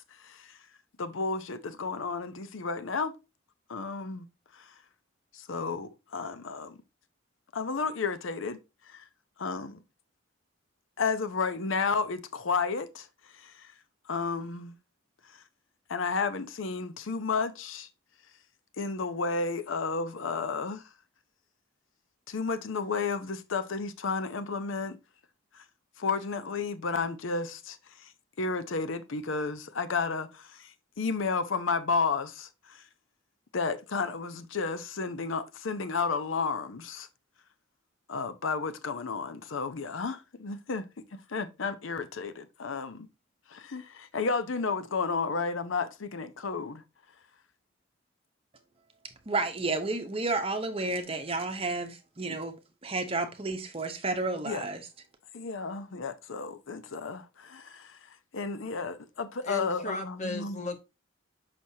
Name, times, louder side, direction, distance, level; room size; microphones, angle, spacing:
voice 1, 0.2-0.6 1.0-3.1 3.7-4.3 4.5-4.7 5.3-6.8 7.5-8.6 8.9-9.0 9.4-9.8 11.0-13.1 13.3-13.7 14.1-14.7 15.9-17.9 18.8-20.8 22.3-25.0 25.5-25.6 26.0-28.1 28.4-32.8 33.5-37.1 38.1-43.1 43.5-46.8 52.3-52.4 54.5-54.6 55.3-60.6, left 4 dB, 75° left, 0.6 m, -32 dB
voice 2, 49.3-52.6 52.8-54.9, right 3 dB, 30° right, 0.8 m, -31 dB
voice 3, 59.4-60.8, left 2 dB, 35° left, 1.2 m, -36 dB
6.2 x 5.8 x 2.7 m
head